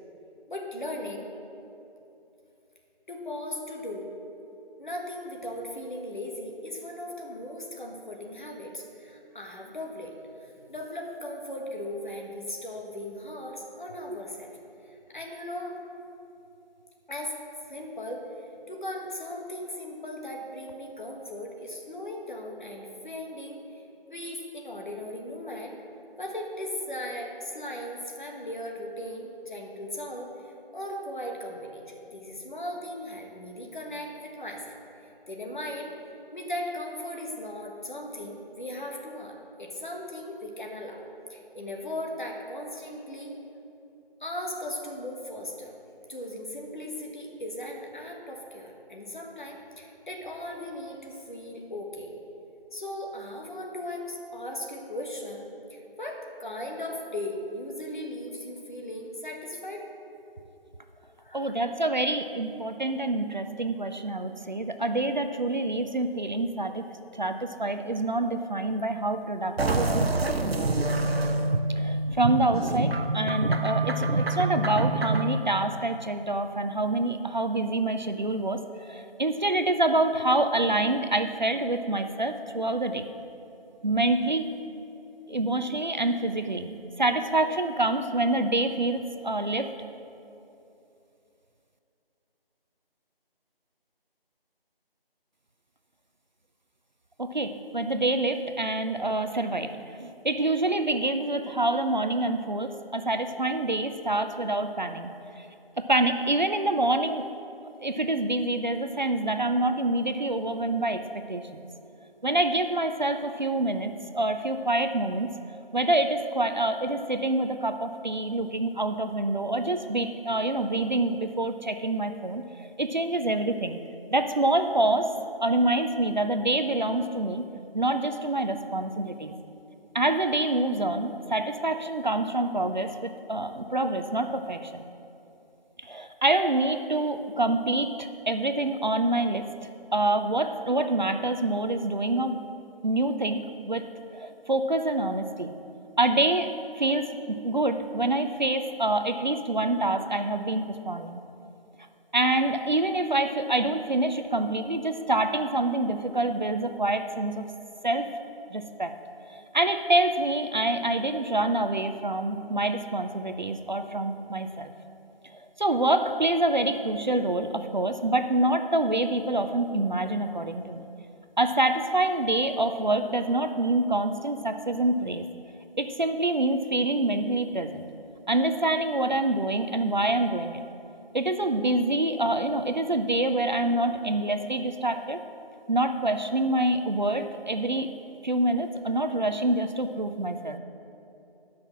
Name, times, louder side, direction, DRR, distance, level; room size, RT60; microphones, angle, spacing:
voice 1, 0.5-1.3 3.1-4.1 4.8-10.1 10.4-14.5 14.9-15.8 17.1-17.3 17.7-18.3 18.7-23.6 24.1-25.8 26.2-30.3 30.7-34.8 35.3-35.9 36.3-43.4 44.2-45.7 46.1-52.1 52.7-59.8 61.2-61.5, left 1 dB, 55° left, 0 dB, 1.4 m, -37 dB
voice 2, 61.3-66.9 67.1-70.3 71.8-83.1 83.8-84.6 85.3-89.7 97.2-105.1 105.4-105.5 105.8-107.3 107.8-111.6 112.2-115.3 115.7-123.8 124.1-125.1 125.4-127.4 127.7-129.3 129.9-134.8 135.8-139.5 139.9-142.4 142.8-145.6 146.0-151.2 152.1-157.5 157.8-158.2 158.5-159.0 159.3-164.7 165.2-170.8 171.4-175.3 175.8-177.9 178.3-180.6 181.1-185.2 185.7-187.9 188.2-190.6, right 2 dB, 50° right, 8 dB, 0.4 m, -26 dB
sound 1, 69.6-75.4, right 2 dB, 90° right, 0.7 m, -26 dB
9.6 x 5.8 x 6.0 m, 2.8 s
figure-of-eight pair, 165°, 30 cm